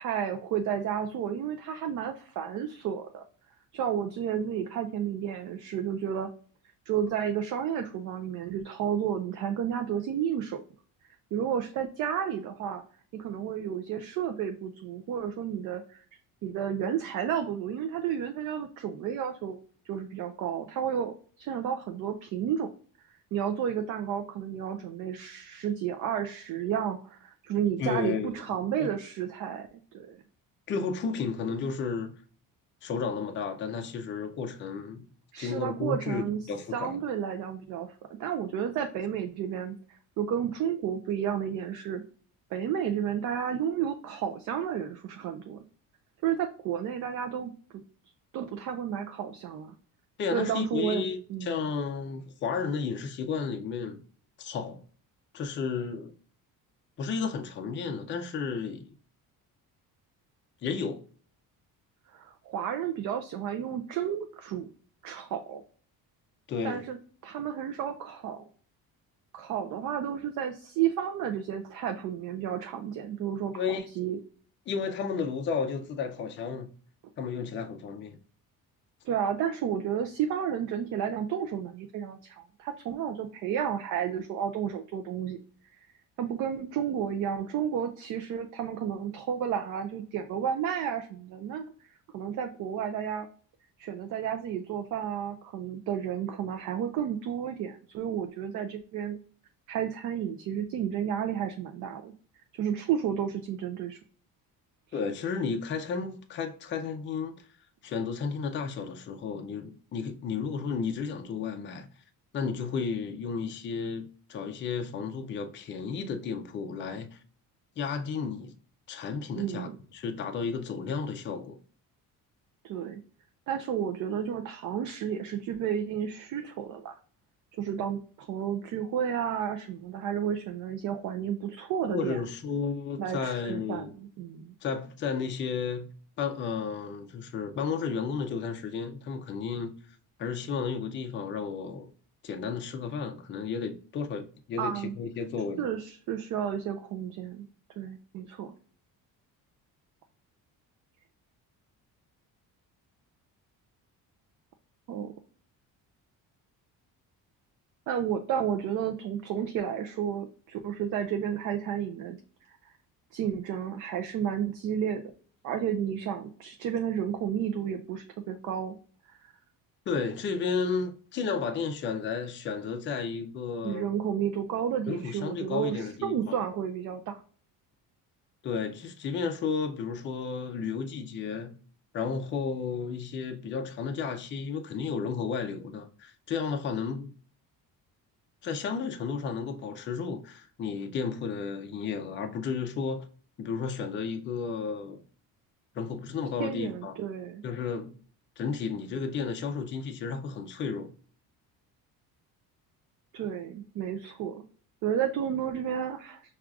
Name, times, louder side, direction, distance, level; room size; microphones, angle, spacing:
voice 1, 0.0-3.2 3.7-6.3 6.9-10.6 11.3-12.8 13.1-16.0 16.4-19.6 19.8-22.7 23.3-29.7 29.9-30.2 35.3-36.4 36.7-39.8 40.2-42.0 42.5-45.6 46.2-47.5 48.3-49.8 50.3-51.6 62.1-64.7 65.0-65.6 66.6-68.4 69.3-74.2 79.0-85.4 86.2-91.7 92.1-93.3 93.8-99.2 99.7-102.1 102.5-104.0 119.3-119.8 122.6-123.0 123.5-126.9 127.5-132.2 133.0-134.5 144.6-144.9 145.6-147.5 147.8-148.5 154.9-155.1 157.9-162.2 163.1-165.0 165.4-168.7 169.2-169.3 173.6-177.2 196.4-197.4 203.1-204.4 204.8-206.2, right 9 dB, 50° right, 0.4 m, -32 dB
voice 2, 27.8-28.3 28.8-28.9 30.7-32.1 32.8-35.1 35.4-37.0 50.2-54.0 54.4-54.8 55.3-56.2 57.0-58.9 60.6-61.0 66.5-66.8 73.5-73.9 74.7-76.7 77.2-78.2 104.9-107.4 107.8-111.9 112.3-117.1 117.8-118.5 118.9-121.6 131.9-133.9 134.6-135.8 136.2-139.7 140.2-141.9 142.2-145.7 169.9-173.9 174.9-176.4 178.4-181.5 181.9-187.1 188.4-193.1 193.4-195.0 195.7-197.0 197.4-198.0 198.4-200.9, left 5 dB, 30° left, 0.4 m, -33 dB
5.9 x 2.4 x 2.3 m
cardioid pair, 165°, 38 cm